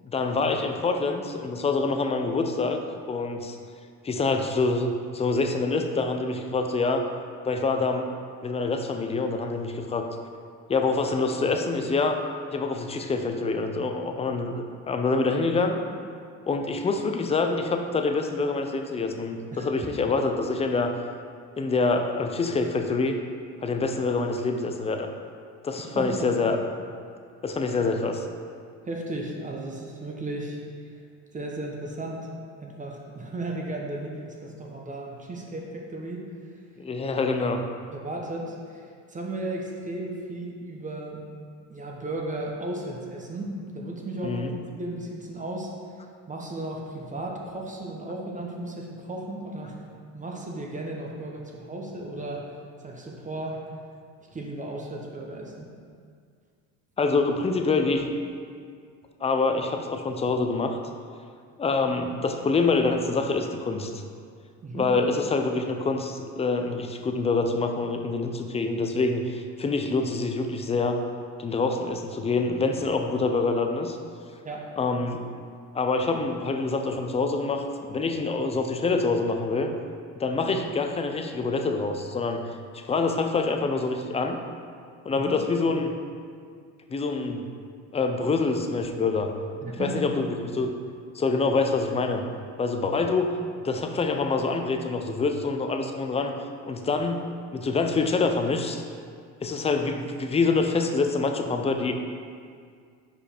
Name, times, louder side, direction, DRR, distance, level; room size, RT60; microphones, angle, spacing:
voice 1, 0.0-2.8 3.1-3.6 4.0-7.0 7.4-8.1 8.4-10.1 10.7-12.2 12.5-15.8 16.4-20.9 21.6-23.2 23.6-25.1 25.6-26.9 27.4-28.3 36.8-37.6 44.2-44.5 57.0-58.1 59.2-60.8 61.6-63.9 64.7-71.0 71.4-74.0 74.8-75.3 75.7-79.7 80.2-82.5 82.7-84.4 85.0-85.9 86.9-87.4 87.9-89.3 89.8-90.7 91.1-92.2 92.6-93.3 93.6-96.3 96.7-97.2 97.5-98.8 99.4-101.9, left 3 dB, 15° left, 5 dB, 0.4 m, -26 dB
voice 2, 19.5-19.9 25.9-26.3 28.8-30.6 31.3-32.3 32.6-36.3 37.9-41.2 41.7-44.5 44.8-45.7 46.3-49.9 50.1-52.5 52.8-53.6 54.3-55.7 64.6-64.9 74.4-74.7 85.1-85.4 89.6-90.1 97.0-97.1, right 2 dB, 20° right, -1 dB, 0.8 m, -35 dB
5.0 x 4.9 x 4.4 m, 2.1 s
supercardioid pair, 100°, 38 cm